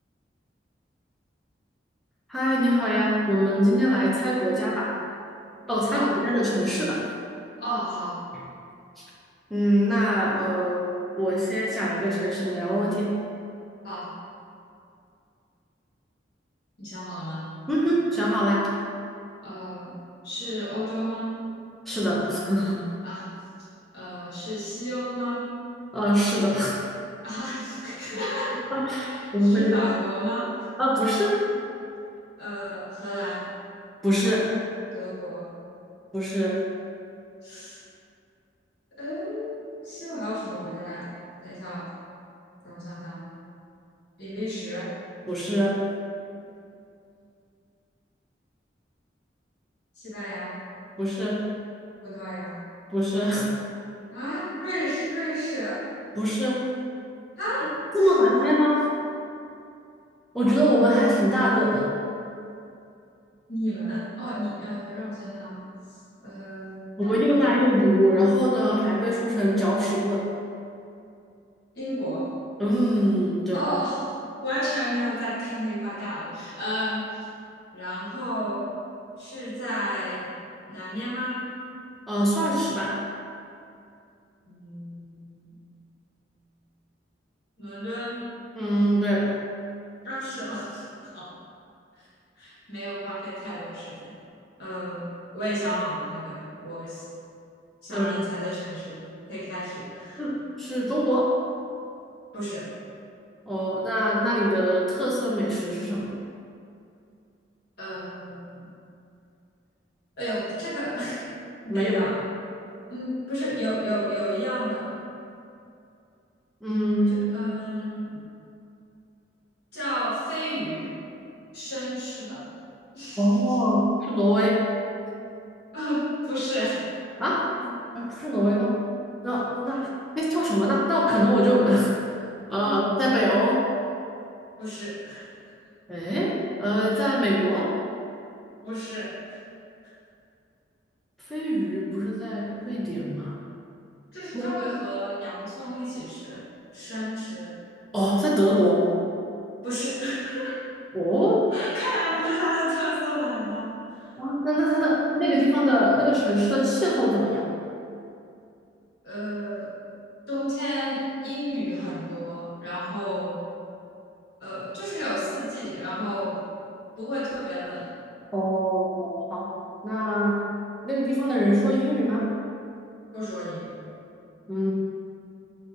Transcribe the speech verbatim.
嗨，你好呀，我们今天来猜国家吧。哦，猜国家的城市吧。哦，好，嗯，那呃，我先想一个城市，你来问问题。好，你想好了吗？嗯哼，想好了呀。呃，是欧洲吗？是的，啊，呃，是西欧吗？呃，是的。啊，怎么会是法这样？国吗？啊，不是，呃，荷兰、不是，德国，不是，哎，西欧还有什么国家呀？等一下啊，让我想想，比利时、不是，西班牙、不是，葡萄牙不是，啊，瑞士、瑞士不是，啊，这么难猜吗？我觉得我们还挺大个的。你们哦，你呃，让我想想，呃，我们又大又鼓，然后呢还被说成搅屎棍。英国。嗯，对。哦，完全没有在听那块嘎子。嗯，然后是在南面吗？呃，算是吧。嗯，伦敦。嗯，对。啊，是吗？好，没有花费太多时间。呃，我也想好了，那个我想想你猜的城市可以开始。嗯，是中国。不是，哦，那那里的特色美食是什么？呃，哎呦，这个等没有。一下啊，嗯，不是，有有有一样的，就嗯，嗯。叫飞鱼，生吃的。哦，是挪威啊，不是，啊？啊，不是挪威吗？那那哎叫什么呢？那可能我就呃，在北欧。不是，哎，呃，在美国。不是，飞鱼不是在瑞典吗？就是它会和洋葱一起吃，生吃，哦，在德国。不是。哦，看来不是它的特色了，难道？啊，那那它的那个地方的那个城市的气候怎么样？呃，冬天阴雨很多，然后呃，就是有四季，然后不会特别冷。哦，好，那那个地方的人说英语吗？不说英语。嗯。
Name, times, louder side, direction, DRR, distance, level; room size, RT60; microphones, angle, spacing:
voice 1, 2.3-4.9 5.7-7.1 9.0-9.1 9.5-10.9 11.2-13.2 17.7-18.7 21.9-22.8 25.9-26.8 28.7-29.9 30.8-31.4 34.0-34.5 36.1-36.6 45.3-45.8 51.0-51.5 52.9-53.5 56.1-56.6 57.9-58.9 60.3-61.9 67.0-70.3 72.6-73.6 82.1-83.0 88.5-89.4 97.9-98.2 100.2-101.3 103.5-106.2 111.7-112.1 116.6-117.4 123.2-124.7 127.2-128.8 129.2-129.9 130.2-131.9 132.5-133.7 135.9-137.7 141.3-143.4 144.3-144.6 147.9-148.9 150.9-151.5 154.2-157.5 168.3-169.5 169.8-170.5 170.8-172.3 174.5-174.7, equal, ahead, -7 dB, 0.4 m, -23 dB
voice 2, 7.6-8.2 13.8-14.1 16.8-17.5 19.4-19.9 20.2-21.4 23.0-23.3 23.9-25.4 27.2-28.6 28.9-30.5 32.4-33.5 34.9-35.5 37.4-37.8 39.0-41.1 41.4-41.9 42.6-43.2 44.2-44.9 50.0-50.6 52.0-52.6 54.1-55.9 57.4-57.7 58.0-58.1 63.5-65.7 66.2-67.5 71.7-72.3 73.5-74.0 74.4-77.3 77.7-78.7 79.2-80.3 80.7-81.5 84.5-85.5 87.6-88.3 90.0-91.3 92.4-94.1 94.6-97.0 97.8-100.2 102.3-102.7 107.8-108.7 110.2-111.3 111.6-112.2 112.9-114.9 117.1-118.2 119.7-121.0 121.5-122.5 122.9-123.6 125.7-126.8 132.5-132.9 134.6-135.3 138.6-139.4 144.1-146.4 146.7-147.6 149.6-150.6 151.5-154.2 159.0-159.7 160.3-163.4 164.4-166.4 167.0-167.9 173.1-173.7, equal, 65° left, -8 dB, 1.3 m, -32 dB
6.0 x 2.7 x 2.5 m, 2.5 s
head